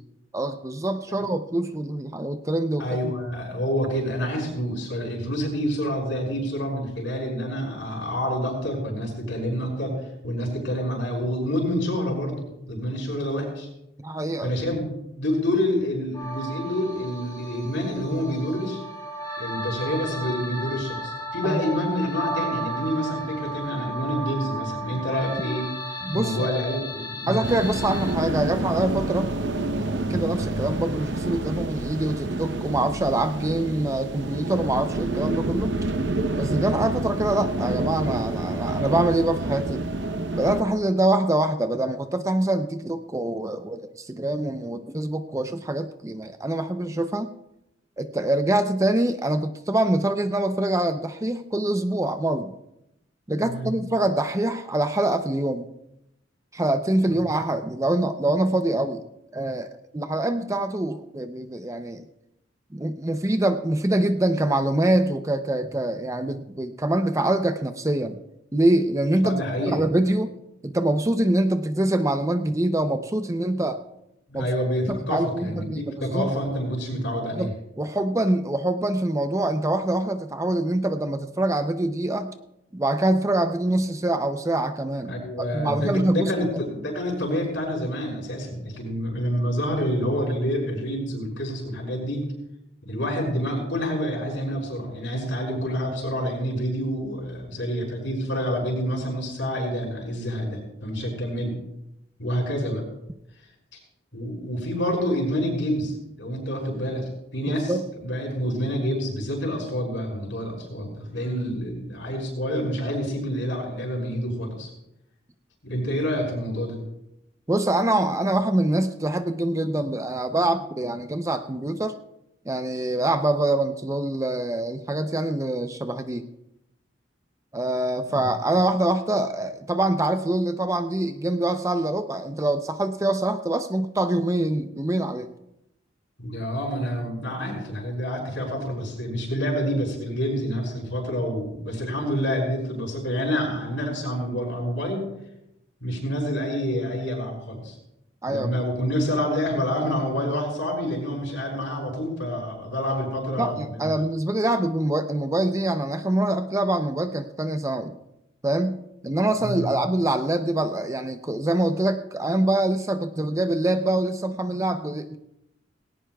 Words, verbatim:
اه بالظبط، شهرة وفلوس والح- والترند والكلام ده. ايوه هو كده، انا عايز فلوس، فالفلوس هتيجي بسرعه ازاي؟ هتيجي بسرعه من خلال ان انا اعرض اكتر، فالناس تكلمني اكتر، والناس تتكلم عليا، ومدمن شهره برضه، ادمان الشهره ده وحش. دي فانا حقيقة. شايف دو- دول ال- ال- الجزئين دول، ال- الادمان اللي هو ما بيضرش البشريه بس بي- بيضر الشخص. في بقى ادمان من انواع تاني، يعني اديني مثلا فكره تانية عن ادمان الجيمز مثلا، انت رايك في ايه؟ بص، موضوع العيال. عايز احكي لك بس عن حاجة جت عليا فترة كده، نفس الكلام برضه، مش هسيب التليفون من ايدي وتيك توك وما اعرفش العاب جيم آه، كمبيوتر وما اعرفش إيه الكلام ده كله. بس جت عليا فترة كده، لا يا جماعة، انا انا انا, أنا بعمل ايه بقى في حياتي؟ بدأت أحلل ده واحدة واحدة. بدل ما كنت أفتح مثلا تيك توك و- والإنستجرام والفيسبوك وأشوف حاجات يعني أنا ما بحبش أشوفها، الت- رجعت تاني. أنا كنت طبعا متارجت إن أنا بتفرج على الدحيح كل أسبوع مرة. رجعت تاني تمام. أتفرج على الدحيح على حلقة في اليوم، حلقتين في اليوم على حلقة، لو أنا لو أنا فاضي أوي. آه الحلقات بتاعته ب- ب- ب- يعني م- مفيدة مفيدة جدا كمعلومات وك ك ك يعني بت... ب- كمان بتعالجك نفسيا. ليه؟ لأن أنت اه ده بتتفرج على حقيقه. فيديو، أنت مبسوط إن أنت بتكتسب معلومات جديدة، ومبسوط إن أنت مبسوط ايوه إن أنت بتتعلم بيثقفك، يعني حاجة جديدة. بيديك ثقافه بالظبط. انت ما كنتش متعود عليها. بالظبط. وحبا وحبا في الموضوع، أنت واحدة واحدة بتتعود إن أنت بدل ما تتفرج على فيديو دقيقة، وبعد كده تتفرج على فيديو نص ساعة أو ساعة كمان. ايوه بعد ده كده مش ده هتبص. كان الط- ده كان الطبيعي بتاعنا زمان اساسا، لكن لما ظهر اللي هو الري- الريلز والقصص والحاجات دي، الواحد دماغ كل حاجه بقى عايز يعملها بسرعه، يعني عايز يتعلم كل حاجه بسرعه، لان فيديو آه، سريع، فتيجي تتفرج على فيديو مثلا نص ساعه، ايه ده؟ ايه الزهق ده؟ فمش هتكمله، وهكذا بقى. و- وفي برضه ادمان الجيمز، لو انت واخد بالك في ناس بالظبط. بقت مدمنه جيمز، بالذات الاطفال بقى. موضوع الاطفال ده تلاقي ال- العيل صغير مش عايز يسيب اللعبه اللعبة من ايده خالص. انت ايه رايك في الموضوع ده؟ بص، انا انا واحد من الناس كنت بحب الجيم جدا. انا بلعب يعني جيمز على الكمبيوتر، يعني بلعب بقى فالورانت، لول، آه، الحاجات يعني اللي شبه دي. آه، فانا واحده واحده. آه، طبعا انت عارف لول طبعا دي الجيم بيقعد ساعه الا ربع، انت لو اتسحلت فيها وسرحت بس ممكن تقعد يومين يومين عليه. يا اه ما انا عارف الحاجات دي، قعدت فيها فتره، بس مش في اللعبه دي، بس في الجيمز نفس الفتره و... بس الحمد لله قدرت البساطه، يعني انا عن نفسي على الموبايل على الموبايل مش منزل اي اي العاب خالص. ايوه. لما بكون نفسي العب لعبه بلعبها من على موبايل واحد صاحبي، لان هو مش قاعد معايا على طول، فبلعب الفتره لا، انا من... بالنسبه لي لعب الموبايل الموبايل دي، يعني انا اخر مره لعبت لعبه على الموبايل كانت في ثانيه ثانوي. فاهم؟ انما مثلا مم. الالعاب اللي على اللاب دي بقى، يعني ك- زي ما قلت لك ايام بقى لسه كنت جايب اللاب بقى ولسه محمل لعب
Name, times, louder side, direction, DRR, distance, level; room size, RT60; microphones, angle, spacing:
voice 1, 0.3-3.1 14.0-14.5 21.4-21.6 26.0-26.6 27.3-29.3 30.1-35.8 36.4-39.8 40.4-47.3 48.0-52.5 53.3-55.7 56.5-59.0 59.3-62.0 62.7-68.2 68.5-70.3 70.6-73.8 74.3-74.5 74.9-76.3 77.3-77.5 77.8-82.3 82.7-86.5 107.5-107.9 117.5-122.0 122.5-126.3 127.5-135.3 148.2-148.5 153.4-158.0 158.4-165.2, right 1 dB, 15° right, 8 dB, 0.6 m, -25 dB
voice 2, 2.8-10.0 10.2-13.7 14.4-18.8 19.4-25.7 26.1-27.4 53.4-53.7 69.2-69.8 74.3-77.5 85.1-92.2 92.8-101.6 102.2-102.9 103.7-103.8 104.1-114.7 115.6-116.8 128.1-128.3 136.2-145.1 145.8-147.7 148.3-154.0 159.4-159.7, equal, 80° left, -1 dB, 5.8 m, -28 dB
sound 1, 16.1-28.1, right 1 dB, 20° left, 4.6 m, -34 dB
sound 2, 27.4-40.6, right 2 dB, 70° right, 0.8 m, -28 dB
19.5 x 17.5 x 2.3 m, 0.85 s
head